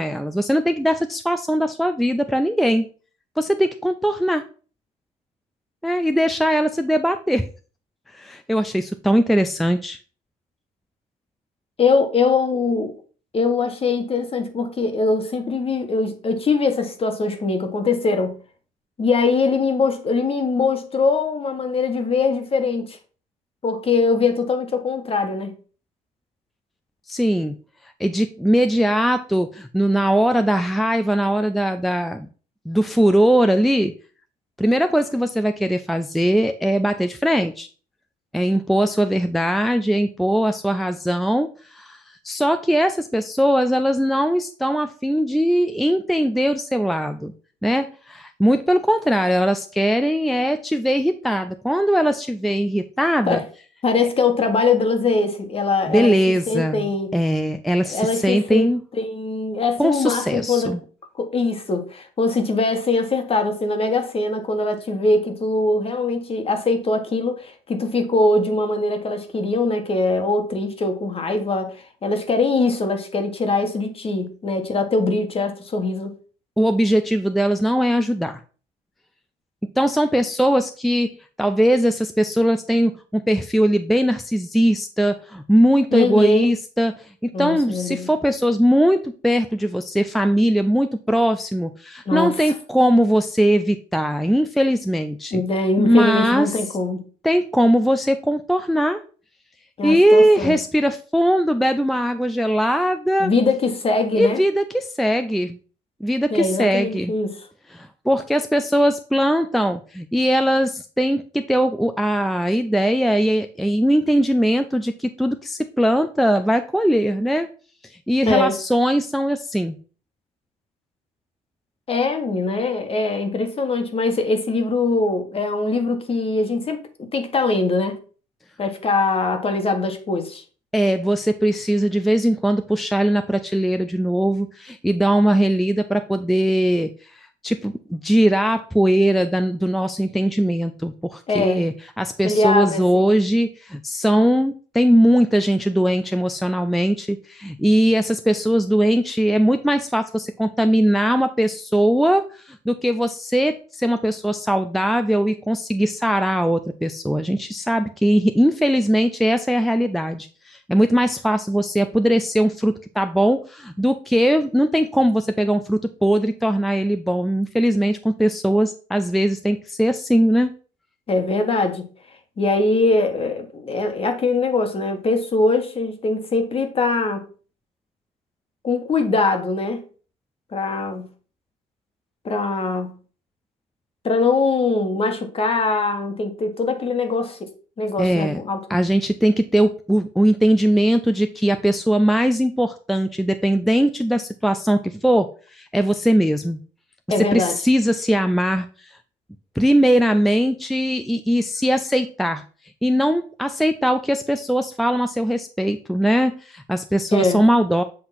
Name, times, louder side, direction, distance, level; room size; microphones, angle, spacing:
voice 1, 0.0-2.9 3.4-4.5 5.8-7.5 8.1-10.0 27.1-27.5 28.0-32.3 32.7-33.9 34.6-37.7 38.3-47.3 47.6-53.4 55.9-56.9 57.1-58.8 59.8-60.8 76.6-78.4 79.8-95.4 95.8-96.5 97.2-99.0 99.8-103.3 104.2-105.6 106.0-107.1 107.7-117.5 118.1-119.7 130.7-137.1 137.4-170.5 188.0-188.4 188.7-196.6 197.2-199.0 199.6-202.4 202.8-207.8, equal, ahead, 0.4 m, -20 dB
voice 2, 11.8-12.9 13.3-18.3 19.0-23.0 23.6-25.5 53.3-53.4 53.8-56.2 56.5-57.1 57.9-58.7 59.0-60.8 61.2-76.1 85.9-86.5 87.3-88.1 92.1-92.3 95.3-97.0 99.8-100.5 103.2-104.4 106.3-107.3 118.3-118.5 121.9-128.0 128.6-130.4 141.3-141.6 142.2-143.1 171.1-171.9 172.4-177.2 178.6-179.8 180.5-181.1 182.2-182.9 184.0-187.5 187.8-188.6 197.1-197.5 207.1-207.4, left 3 dB, 35° left, 1.4 m, -22 dB
7.9 x 2.9 x 5.7 m
cardioid pair, 110°, 17 cm